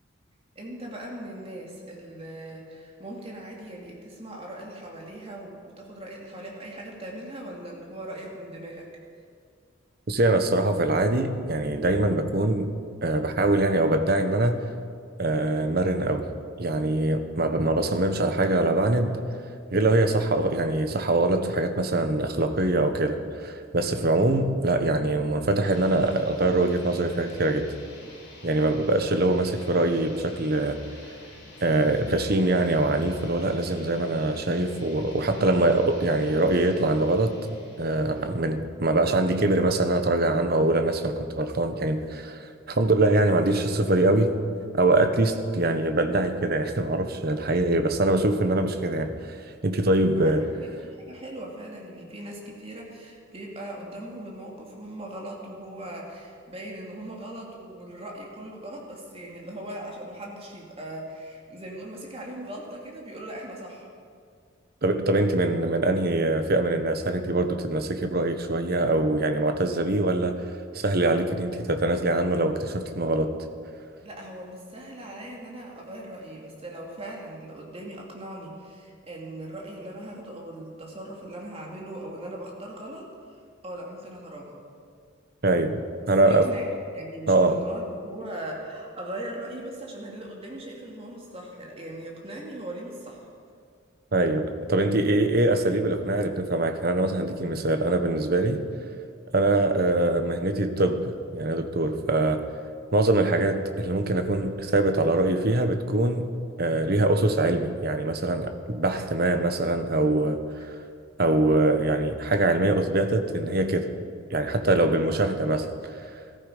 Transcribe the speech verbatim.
انت بقى من الناس اللي ممكن عادي يعني تسمع آراء اللي حواليها وتاخد رأي اللي حواليها في أي حاجة بتعملها، ولا اللي هو رأيك من دماغك؟ بصي، انا الصراحه في العادي يعني دايما بكون آه، بحاول يعني او بدعي ان انا آه، مرن قوي. يعني ما ما بصممش على حاجه ولا بعند، غير لو هي صح أو يعني صح او غلط في حاجات مثلا اخلاقيه او كده. بس في العموم لا، يعني منفتح ان انا اغير وجهه نظري في حاجات كتيره جدا. يعني ما ببقاش اللي هو ماسك في رايي بشكل آه، غشيم يعني او عنيف، اللي هو لا لازم زي ما انا شايف. و- وحتى لما يعني رايي يطلع انه غلط، آه، من ما بقاش عندي كبر مثلا ان انا اتراجع عنه او اقول انا اسف انا كنت غلطان يعني. الحمد لله يعني ما عنديش الصفه دي قوي، او اتليست يعني بدعي كده يعني ما اعرفش الحقيقه ايه، بس انا بشوف ان انا مش كده يعني. انت طيب؟ آه، دي حاجة حلوة فعلا، يعني في ناس كتيرة بيبقى قدامهم الموقف وهم غلط، وهو باين ان هم غلط والرأي كله غلط، بس يعني اللي هو عشان محدش يبقى زي ما نقول ماسك عليهم غلطة كده، بيقولوا لا احنا صح. طب طب انت من من انهي فئه من الناس؟ هل انت برضه بتتمسكي برايك شويه او يعني معتزه بيه، ولا سهل عليك ان انت تتنازلي عنه لو اكتشفتي انه غلط؟ لا هو مش سهل عليا ان انا اغير رأيي، بس لو فعلا اللي قدامي اقنعني ان الرأي اللي انا هاخده او التصرف اللي انا هعمله او ان انا بختار غلط، اه لا ممكن اتراجع. ايوه بس انا. بإقناع، يعني مش الموضوع اه. اللي هو اغير رأيي بس عشان اللي قدامي شايف ان هو مش صح، لا يعني يقنعني هو ليه مش صح. ايوه، طب انت ايه ايه اساليب الاقناع اللي بتنفع معاك؟ يعني انا مثلا اديكي مثال. انا بالنسبه لي انا آه، مهنتي الطب، يعني دكتور. فمعظم الحاجات اللي ممكن اكون ثابت على رايي فيها بتكون آه، ليها اسس علمي. يعني مثلا بحث ما مثلا، او او آه، يعني حاجه علميه اثبتت ان هي كده، يعني حتى لو بالمشاهده مثلا.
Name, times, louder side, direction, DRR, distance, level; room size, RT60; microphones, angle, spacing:
voice 1, 0.5-8.9 12.0-12.2 38.1-38.3 50.2-63.9 74.0-84.6 86.2-86.7 86.9-93.3 99.5-99.7, right 1 dB, 30° right, -1 dB, 2.5 m, -39 dB
voice 2, 10.1-14.7 15.2-16.3 16.6-19.2 19.7-27.7 28.4-30.8 31.6-37.3 37.8-44.3 44.7-49.3 49.6-50.5 64.8-70.5 70.7-73.4 85.4-86.5 87.3-87.6 94.1-98.7 99.3-102.4 102.9-106.3 106.6-110.8 111.2-113.9 114.3-115.7 116.0-116.1, right 2 dB, 50° right, 8 dB, 1.0 m, -23 dB
sound 1, 25.6-38.5, left 2 dB, 55° left, 4.1 m, -48 dB
17.5 x 14.0 x 5.0 m, 2.2 s
head